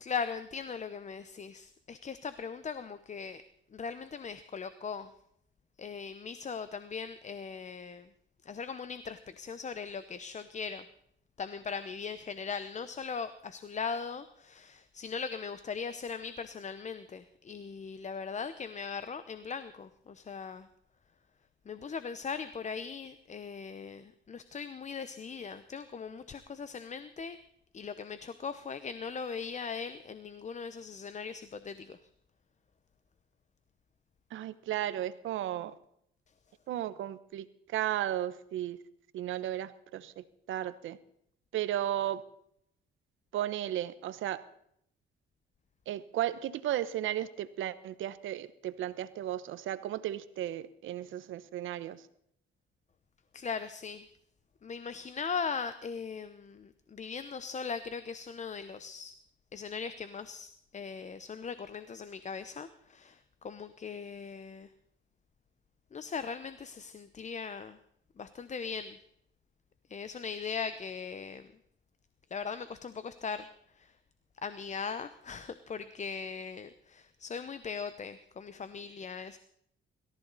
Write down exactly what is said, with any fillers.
Claro, entiendo lo que me decís. Es que esta pregunta como que realmente me descolocó. Eh, y me hizo también eh, hacer como una introspección sobre lo que yo quiero, también para mi vida en general, no solo a su lado, sino lo que me gustaría hacer a mí personalmente. Y la verdad que me agarró en blanco, o sea, me puse a pensar y por ahí eh, no estoy muy decidida. Tengo como muchas cosas en mente y lo que me chocó fue que no lo veía a él en ninguno de esos escenarios hipotéticos. Ay, claro, es como, es como complicado si, si no logras proyectarte. Pero ponele, o sea, eh, ¿cuál- ¿qué tipo de escenarios te planteaste, te planteaste vos? O sea, ¿cómo te viste en esos escenarios? Claro, sí. Me imaginaba em, viviendo sola, creo que es uno de los escenarios que más eh, son recurrentes en mi cabeza. Como que, no sé, realmente se sentiría bastante bien. Eh, es una idea que la verdad me cuesta un poco estar amigada porque soy muy pegote con mi familia. Es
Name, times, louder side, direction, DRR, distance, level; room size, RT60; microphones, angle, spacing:
voice 1, 0.0-3.4 3.7-5.1 5.8-8.1 8.4-10.9 11.4-20.7 21.7-27.4 27.7-32.0 53.3-54.1 54.6-59.2 59.5-64.7 65.9-67.8 68.2-69.0 69.9-71.5 72.3-73.5 73.8-73.9 74.4-79.4, left 5 dB, 35° left, 12 dB, 0.9 m, -39 dB
voice 2, 34.3-35.7 36.7-38.8 39.1-41.0 41.5-42.2 43.3-44.4 45.9-52.0, right 12 dB, 80° right, 14 dB, 1.0 m, -34 dB
24.0 x 14.0 x 4.1 m, 0.71 s
cardioid pair, 90°, 20 cm